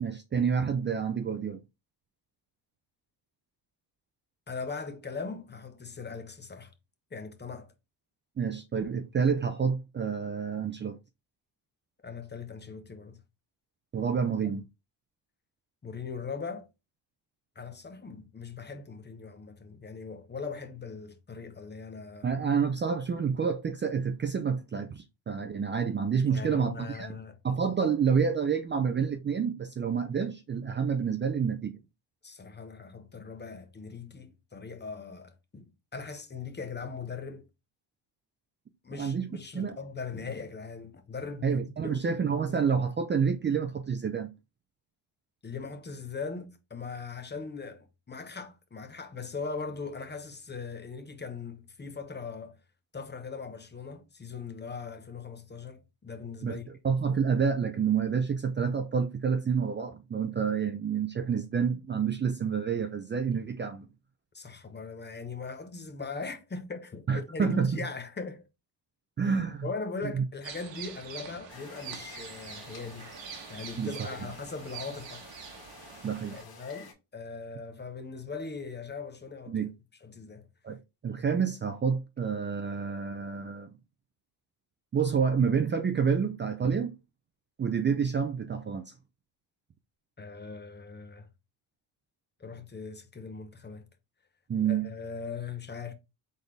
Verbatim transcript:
ماشي، تاني واحد عندي جوارديولا. انا بعد الكلام هحط السير اليكس بصراحه، يعني اقتنعت. ماشي طيب، التالت هحط آه انشيلوتي. انا التالت انشيلوتي برضه. الرابع مورينيو. مورينيو الرابع. انا الصراحه مش بحب مورينيو عامه يعني، ولا بحب الطريقه اللي انا انا بصراحه بشوف ان الكوره بتكسب تتكسب ما بتتلعبش، فيعني عادي ما عنديش مشكله يعني مع الطريقه. ما... افضل لو يقدر يجمع ما بين الاثنين، بس لو ما قدرش الاهم بالنسبه لي النتيجه. الصراحه انا هحط الرابع انريكي. طريقه انا حاسس انريكي يا جدعان مدرب مش ما عنديش مش مشكله متقدر نهائي يا جدعان، مدرب. ايوه بس انا مش شايف ان هو مثلا لو هتحط انريكي ليه ما تحطش زيدان؟ ليه ما احطش زيدان؟ ما عشان معاك حق معاك حق بس هو برضو انا حاسس انريكي كان في فتره طفره كده مع برشلونه، سيزون اللي هو ألفين وخمستاشر ده بالنسبه بس لي طفره في الاداء، لكنه ما قدرش يكسب ثلاثه ابطال في ثلاث سنين ورا بعض. لو انت يعني شايف ان زيدان ما عندوش الاستمراريه، فازاي انريكي عمل؟ صح بقى، ما يعني ما قلتش معاه يعني بتشيع. هو انا بقول لك الحاجات دي اغلبها بيبقى مش هي دي، يعني بتبقى على حسب العواطف اكتر. ده حقيقي يعني فاهم. آه فبالنسبه لي عشان برشلونه هحط ليه؟ مش هحط ازاي. طيب الخامس هحط آه بص، هو ما بين فابيو كابيلو بتاع ايطاليا وديدي دي شامب بتاع فرنسا. آه رحت سكه المنتخبات. مم. آه مش عارف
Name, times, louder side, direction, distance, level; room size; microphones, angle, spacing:
voice 1, 0.0-1.6 8.4-11.0 13.9-14.6 22.2-27.1 27.4-31.8 38.9-39.3 39.5-39.8 41.4-44.3 56.4-63.9 67.1-67.8 69.2-69.7 70.1-70.2 73.8-74.1 76.0-76.4 79.5-79.7 80.6-80.8 81.0-83.7 84.9-86.9 87.6-88.9 94.5-94.9, right 6 dB, 25° right, 0.5 m, -28 dB
voice 2, 4.5-6.7 7.1-7.7 12.0-13.2 15.8-16.7 17.6-22.4 26.2-27.4 32.2-37.5 38.8-42.1 45.4-52.6 52.9-56.6 64.3-68.5 69.6-75.3 76.3-79.7 80.0-80.5 90.2-91.3 92.4-93.9 94.7-95.9, left 4 dB, 25° left, 0.9 m, -40 dB
sound 1, 70.4-76.4, right 8 dB, 75° right, 1.2 m, -45 dB
sound 2, 71.5-76.9, left 4 dB, 55° left, 2.1 m, -50 dB
4.0 x 3.6 x 3.3 m
cardioid pair, 95°, 45 cm